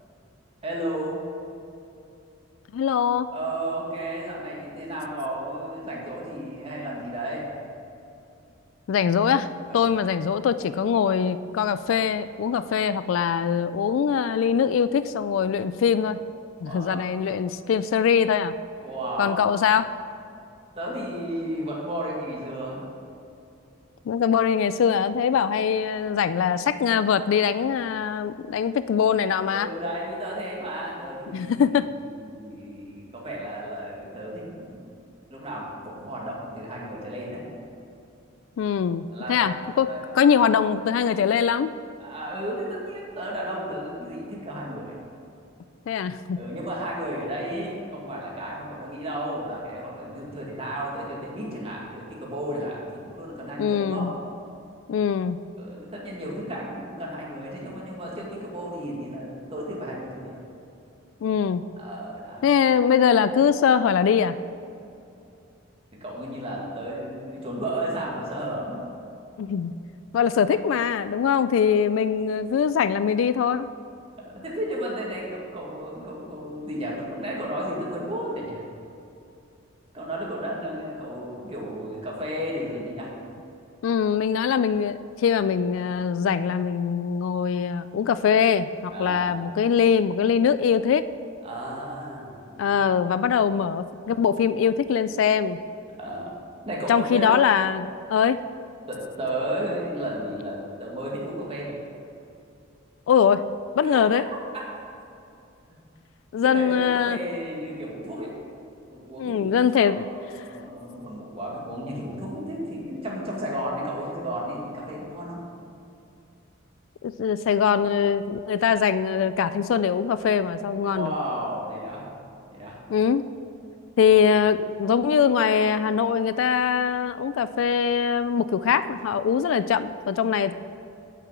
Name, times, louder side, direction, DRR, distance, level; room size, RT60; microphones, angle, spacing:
voice 1, 0.6-1.2 3.3-7.5 9.7-9.9 16.7-17.0 18.8-19.4 20.8-22.8 29.5-34.8 35.3-37.4 39.1-40.0 42.0-45.0 46.4-54.1 55.6-60.4 61.8-62.5 66.0-68.9 74.4-78.6 79.9-83.1 88.9-89.3 91.4-92.6 96.0-96.3 96.6-97.3 98.9-101.8 103.8-104.0 105.7-105.8 106.4-108.3 108.9-109.5 109.8-115.4 120.9-122.0 122.5-122.8 124.0-124.1, right 1 dB, 30° right, -4 dB, 2.0 m, -33 dB
voice 2, 2.7-3.3 8.9-9.5 9.7-16.2 16.6-18.5 19.2-19.9 24.1-29.7 31.3-31.9 38.6-39.9 40.2-41.7 45.9-46.4 53.6-54.1 54.9-55.4 61.2-61.7 62.4-64.3 69.4-69.7 70.1-73.7 83.8-91.1 92.6-95.6 96.9-98.4 103.1-103.4 103.8-104.3 106.3-107.2 109.2-110.0 117.0-121.1 122.9-123.3 124.0-130.5, left 7 dB, 80° left, 14 dB, 0.3 m, -22 dB
8.3 x 6.8 x 7.4 m, 2.7 s
head